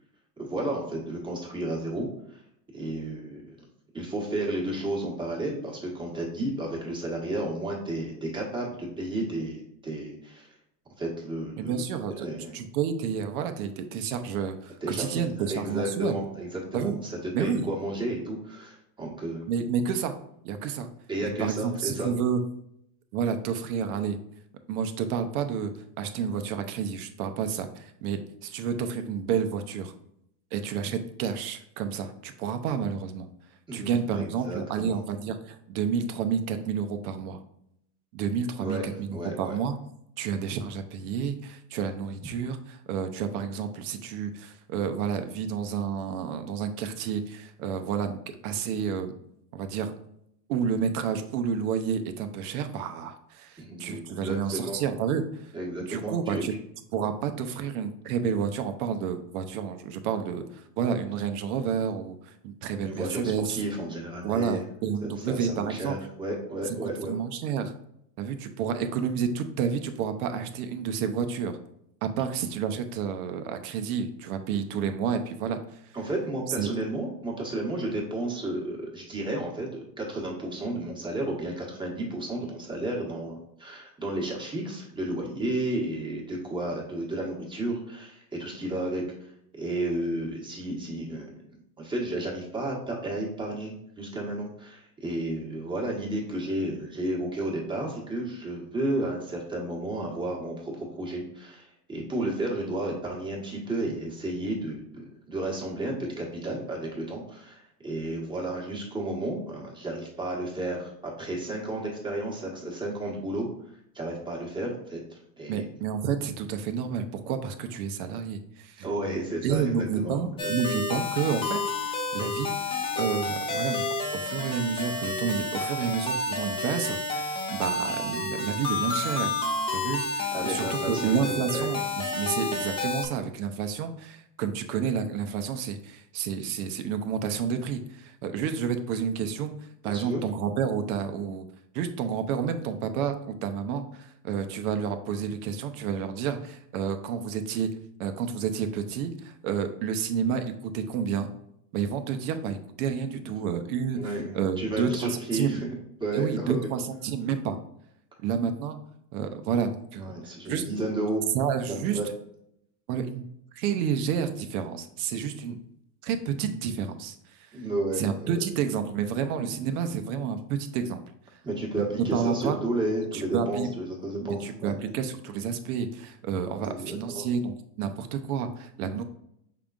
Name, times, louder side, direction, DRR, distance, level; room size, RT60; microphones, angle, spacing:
voice 1, 0.4-2.4 2.7-3.4 3.9-10.5 11.0-11.8 12.2-12.5 14.8-15.2 15.5-19.4 21.1-22.1 33.7-35.0 38.6-38.8 39.1-39.5 53.6-54.8 55.5-56.4 62.8-64.6 65.0-67.2 75.9-91.4 91.8-113.5 113.9-115.6 118.8-120.5 130.3-131.7 139.8-140.2 153.3-153.4 154.0-155.6 156.0-156.7 160.0-161.3 161.7-162.1 167.5-168.3 171.4-174.7 176.6-177.3, right 1 dB, 10° right, -2 dB, 1.1 m, -32 dB
voice 2, 11.6-12.3 12.5-16.2 16.7-17.0 17.3-17.7 19.5-20.2 20.4-20.9 21.4-22.4 23.1-24.2 24.7-29.9 30.5-33.3 33.7-37.4 38.1-39.8 40.2-49.1 49.5-49.9 50.5-55.5 55.9-56.5 56.9-63.6 64.2-66.0 66.8-67.7 68.2-71.6 72.0-75.6 76.6-76.7 115.5-118.9 119.4-122.5 123.0-123.9 124.1-129.4 129.7-139.5 139.8-141.4 141.7-147.7 148.0-151.3 151.7-155.7 156.1-157.6 158.2-158.8 159.1-160.6 161.3-162.0 162.9-163.2 163.6-165.6 166.0-167.5 168.0-171.0 171.8-172.6 173.1-173.7 174.2-179.0, right 7 dB, 65° right, 8 dB, 0.7 m, -30 dB
sound 1, 120.4-133.1, left 2 dB, 10° left, 0.5 m, -30 dB
5.7 x 3.7 x 2.4 m, 0.73 s
supercardioid pair, 125°, 49 cm